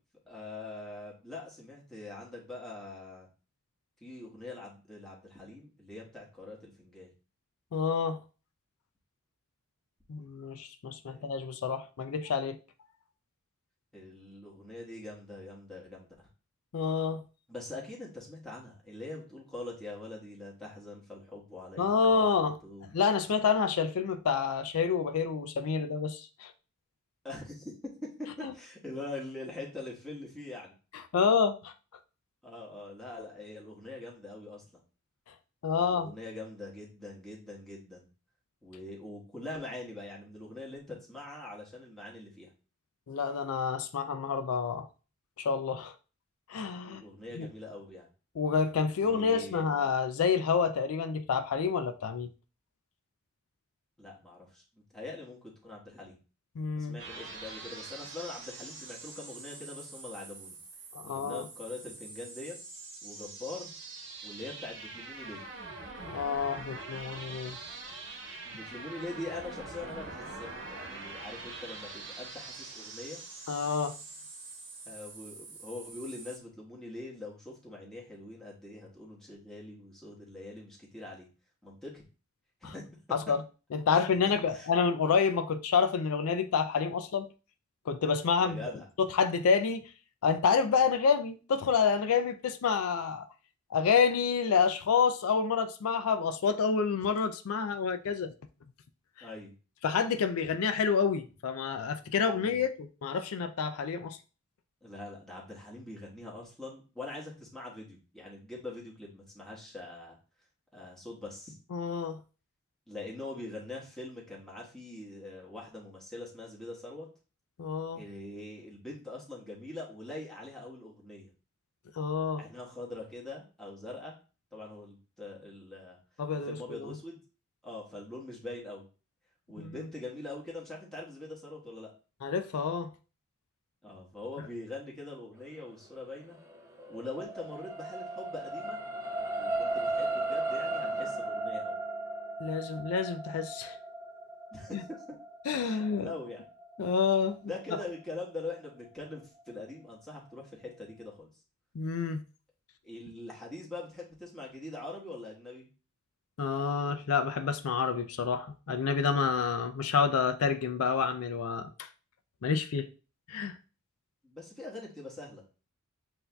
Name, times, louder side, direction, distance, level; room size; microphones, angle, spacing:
voice 1, 0.2-3.3 4.0-7.1 11.1-11.3 13.9-16.3 17.5-22.9 27.2-27.8 28.0-30.7 32.4-34.8 35.8-38.1 38.6-42.5 46.8-48.1 48.9-49.6 54.0-56.2 56.8-60.6 61.0-62.6 63.0-63.7 64.2-65.4 68.4-73.2 74.8-81.3 81.6-82.0 82.6-82.8 83.3-83.4 83.9-84.0 84.5-84.7 88.4-88.9 99.2-99.5 102.3-102.6 104.8-110.2 110.7-111.6 112.9-117.1 117.9-121.3 122.3-124.2 124.5-126.0 126.4-127.2 127.6-128.8 129.5-131.9 133.8-136.4 136.9-138.8 139.4-141.8 144.5-145.2 145.6-146.5 147.4-151.3 152.8-155.7 164.2-165.4, left 2 dB, ahead, 1.2 m, -43 dB
voice 2, 7.7-8.2 10.1-12.6 16.7-17.2 21.8-22.6 22.9-26.5 28.4-28.5 31.1-31.7 35.6-36.1 43.1-44.9 45.4-45.9 46.5-47.0 47.4-47.5 48.4-52.3 56.6-57.0 60.9-61.4 66.1-67.6 73.5-73.9 83.1-83.4 83.7-87.3 87.9-88.6 89.0-89.8 90.2-93.2 93.7-98.3 99.8-104.2 111.7-112.2 117.6-118.0 122.0-122.4 126.2-126.9 129.6-129.7 132.2-132.9 142.4-143.8 144.7-144.8 145.5-146.1 146.8-147.4 151.7-152.2 156.4-161.9 162.4-162.9 163.3-163.6, left 6 dB, 75° left, 0.4 m, -28 dB
sound 1, 57.0-76.4, right 3 dB, 55° right, 1.0 m, -44 dB
sound 2, 136.4-148.9 149.4-149.5, right 2 dB, 15° right, 0.5 m, -36 dB
7.7 x 2.6 x 2.3 m
head